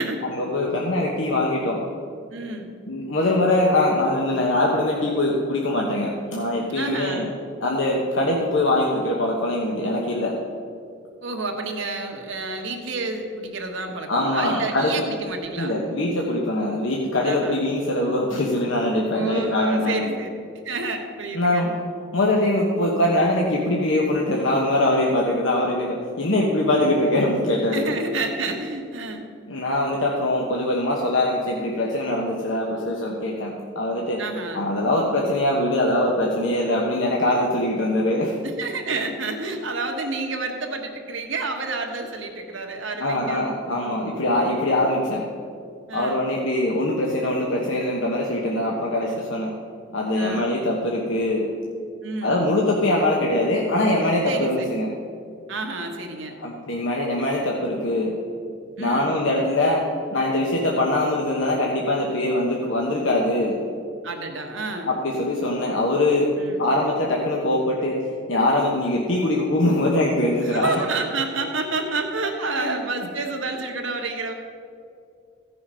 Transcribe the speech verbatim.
அப்ப ஒரு கம்பி நாங்க டீ வாங்கிட்டோம். ம். முதல் முறை நான் நான் யார் கூடயுமே டீ போய் குடிக்க மாட்டேங்க. நான் எப்பயுமே ஆஹ. அந்த கடைக்கு போய் வாங்கி குடிக்கிற பழக்கம்லாம் எங்களுக்கு எனக்கு இல்ல. ஓஹோ! அப்ப நீங்க அ வீட்லயே குடிக்கிறது தான் பழக்கங்களா? ஆமா. இல்ல அது டீயே குடிக்க மாட்டீங்களா? இல்ல வீட்ல குடிப்பேங்க. வீட் கடையில ஆஹ. போய் வீண் செலவு அப்டின்னு சொல்லி நான் நெனைப்பேங்க. ஓஹோ! நாங்க சரி, நானு. சரி. புரியுதுங்க. நான் மொத டைம் போய் உட்கார்ந்தேன். எனக்கு எப்படி பிஹேவ் பண்றதுன்னு தெரியல. நான் ஒரு மாரி அவரையும் பார்த்துக்கிட்டு அவரு என்ன இப்படி பார்த்துக்கிட்டு இருக்க? அப்டின்னு கேட்டாரு. அ. நான் வந்துட்டு அப்புறம் கொஞ்சம் கொஞ்சமா சொல்ல ஆரம்பிச்சேன். இப்படி பிரச்சனை நடந்துச்சுடா அப்டின்னு சொல்லி சொல்லி கேட்டேன். அவர் வந்துட்டு ஆஹ. அதெல்லாம் ஒரு பிரச்சனையா விடு. அதெல்லாம் ஒரு பிரச்சனையே இல்ல அப்படின்னு எனக்கு ஆறுதல் சொல்லிக்கிட்டு இருந்தாரு. அதாவது நீங்க வருத்தப்பட்டுட்டு இருக்கிறீங்க. அவரு ஆறுதல் சொல்லிட்டு இருக்கிறாரு. ஆ, அருமைங்க. ஆ, ஆமா. இப்படி ஆ இப்படி ஆரம்பிச்சேன். அவர் ஆ. உடனே இப்படி ஒண்ணும் பிரச்சனை இல்ல, ஒண்ணும் பிரச்சனை இல்லன்ற மாரி சொல்லிட்டு இருந்தாரு. அப்புறம் கடைசியா சொன்னேன். அதுல என் ஆ. மேலயும் தப்பு இருக்கு. ம். அதாவது முழு தப்பும் என் மேல கிடையாது. ஆனா என் மேலயும் தப்பு சரி, சரி. இருந்துச்சுங்க. ஆஹா, சரிங்க. அப்படி என் மேல என் மேலயும் தப்பு இருக்கு. ம். நானும் இந்த இடத்துல நான் இந்த விஷயத்த பண்ணாம இருந்திருந்தேன்னா, கண்டிப்பா இந்த பேர் வந்து வந்திருக்காது. அடடா! ஆ. அப்படி சொல்லி சொன்னேன். அவரு ம். ஆரம்பத்துல டக்குனு கோவப்பட்டு, நீ ஆரம்ப நீங்க டீ குடிக்க கூப்பிடும்போது தான் எனக்கு தெரிஞ்சுச்சுடா. ஃபர்ஸ்ட்டே சுதாரிச்சிருக்கணும் அப்படிங்கிற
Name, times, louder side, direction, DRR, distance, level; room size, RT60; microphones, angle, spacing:
voice 1, 0.2-1.8 2.9-7.3 7.6-10.3 14.1-14.9 15.6-20.0 21.3-21.8 22.1-27.9 29.5-34.2 34.5-38.4 43.0-45.3 45.9-49.5 49.9-51.5 52.2-54.9 56.4-58.1 58.8-59.8 60.1-63.6 64.9-66.3 66.6-68.0 68.3-70.7 72.5-72.8, left 1 dB, 65° left, -2 dB, 1.1 m, -22 dB
voice 2, 2.3-2.7 6.7-7.3 11.2-15.8 17.2-17.6 19.1-21.7 26.2-26.4 26.7-27.0 27.7-29.2 34.2-34.7 38.4-44.0 45.9-46.2 50.2-50.5 52.0-52.4 54.3-54.6 55.5-56.3 58.8-59.2 64.0-64.9 66.4-66.6 70.5-74.3, right 3 dB, 65° right, 3 dB, 1.3 m, -30 dB
15.5 x 5.7 x 5.6 m, 2.4 s
head